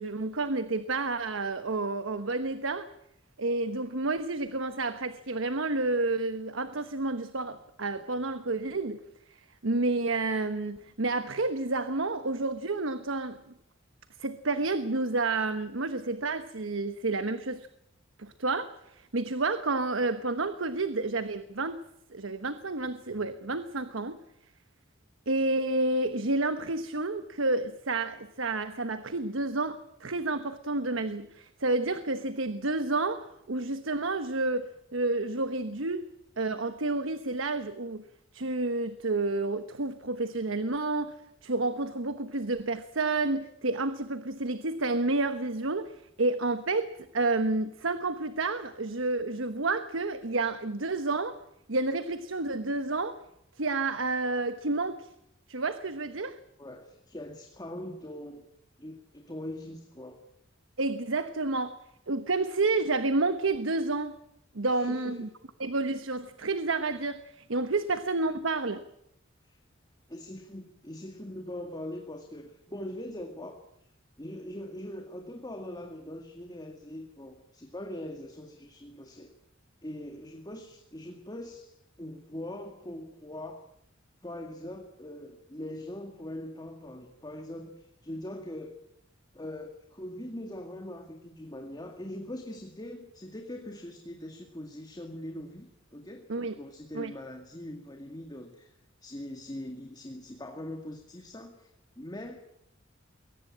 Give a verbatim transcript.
mon corps n'était pas en, en bon état. Et donc, moi aussi, j'ai commencé à pratiquer vraiment le, intensivement du sport euh, pendant le Covid. Mais, euh, mais après, bizarrement, aujourd'hui, on entend... Cette période nous a... Moi, je ne sais pas si c'est la même chose pour toi, mais tu vois, quand, euh, pendant le Covid, j'avais vingt-cinq, vingt-six, ouais, vingt-cinq ans. Et j'ai l'impression que ça, ça, ça m'a pris deux ans très importants de ma vie. Ça veut dire que c'était deux ans où justement je, euh, j'aurais dû, euh, en théorie c'est l'âge où tu te retrouves professionnellement, tu rencontres beaucoup plus de personnes, tu es un petit peu plus sélectif, tu as une meilleure vision. Et en fait, euh, cinq ans plus tard, je, je vois qu'il y a deux ans, il y a une réflexion de deux ans qui, a, euh, qui manque. Tu vois ce que je veux dire? Ouais, qui a disparu de, de, de ton registre, quoi. Exactement. Comme si j'avais manqué deux ans dans mon évolution. C'est très bizarre à dire. Et en plus, personne n'en parle. Et c'est fou. Et c'est fou de ne pas en parler parce que, bon, je vais dire quoi. Je, je, je, en te parlant là maintenant, je viens de réaliser, bon, c'est pas une réalisation, c'est juste une pensée. Et je pense, je pense voir pourquoi. Par exemple, euh, les gens pourraient ne pas en parler. Par exemple, je veux dire que euh, Covid nous a vraiment affecté d'une manière, et je pense que c'était, c'était quelque chose qui était supposé chambouler nos vies, ok? Oui. Bon, c'était oui. Une maladie, une pandémie, donc c'est, c'est, c'est, c'est pas vraiment positif ça. Mais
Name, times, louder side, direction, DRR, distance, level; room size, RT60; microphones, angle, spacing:
voice 1, 0.0-2.9 3.4-9.0 9.6-13.4 14.2-17.7 18.2-21.8 22.1-24.2 25.3-36.1 36.4-38.0 38.3-41.1 41.4-46.9 47.1-51.4 51.7-53.2 53.6-55.1 55.5-56.4 60.8-61.8 62.1-64.1 64.5-65.3 65.6-68.8 96.3-96.5 96.9-97.1, right 3 dB, 85° right, 10 dB, 1.2 m, -30 dB
voice 2, 56.6-58.5 58.8-60.2 64.7-65.3 69.5-69.6 70.1-73.6 74.2-79.3 79.8-83.6 84.2-88.8 89.3-96.3 96.6-98.7 99.0-101.7 102.0-102.4, left 1 dB, 20° left, 3 dB, 2.1 m, -42 dB
22.5 x 18.0 x 8.8 m, 0.79 s
head